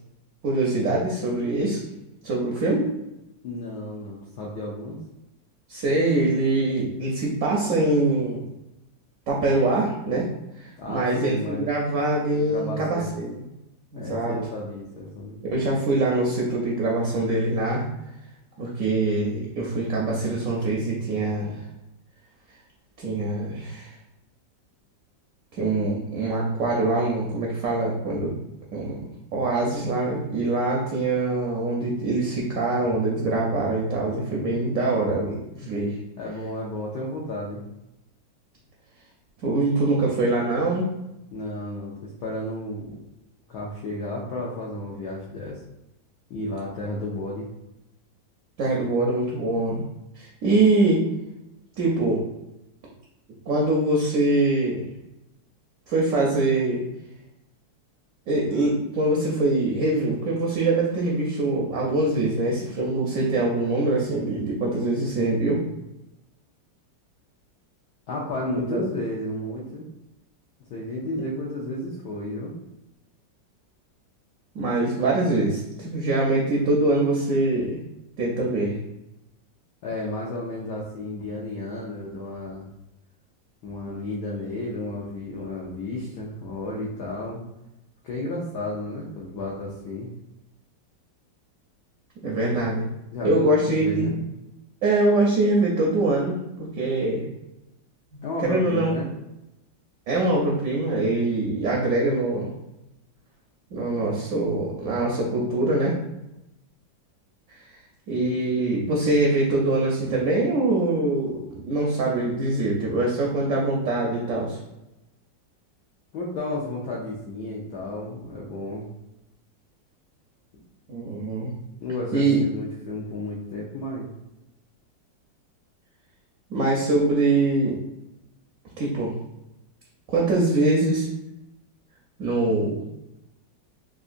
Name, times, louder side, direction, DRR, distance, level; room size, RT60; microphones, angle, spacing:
voice 1, 0.4-1.8 2.2-2.9 5.7-8.4 9.3-10.3 10.6-13.3 13.9-14.4 15.4-17.9 18.6-21.6 23.0-23.9 25.5-28.3 28.7-29.1 29.3-36.0 39.4-40.8 48.6-49.8 50.2-51.1 51.8-52.2 53.5-54.8 55.9-56.8 58.3-65.6 68.6-68.8 74.5-77.8 78.2-78.8 92.2-92.9 93.2-94.1 94.8-97.2 98.1-98.9 100.1-102.5 103.7-106.0 108.1-114.6 120.9-121.5 122.1-122.4 126.5-127.8 128.8-129.1 130.1-131.1 132.2-132.8, right 2 dB, 65° right, -2 dB, 0.8 m, -23 dB
voice 2, 3.4-5.0 10.8-11.7 12.3-13.1 14.0-15.5 36.2-37.6 41.3-43.0 43.5-45.6 46.3-47.5 68.1-69.9 70.7-72.6 79.8-82.6 83.6-87.4 88.0-90.1 93.1-94.1 98.2-99.1 116.1-118.9 121.8-124.1, left 1 dB, 70° left, -4 dB, 1.1 m, -32 dB
3.7 x 2.5 x 2.5 m, 0.91 s
omnidirectional pair, 2.0 m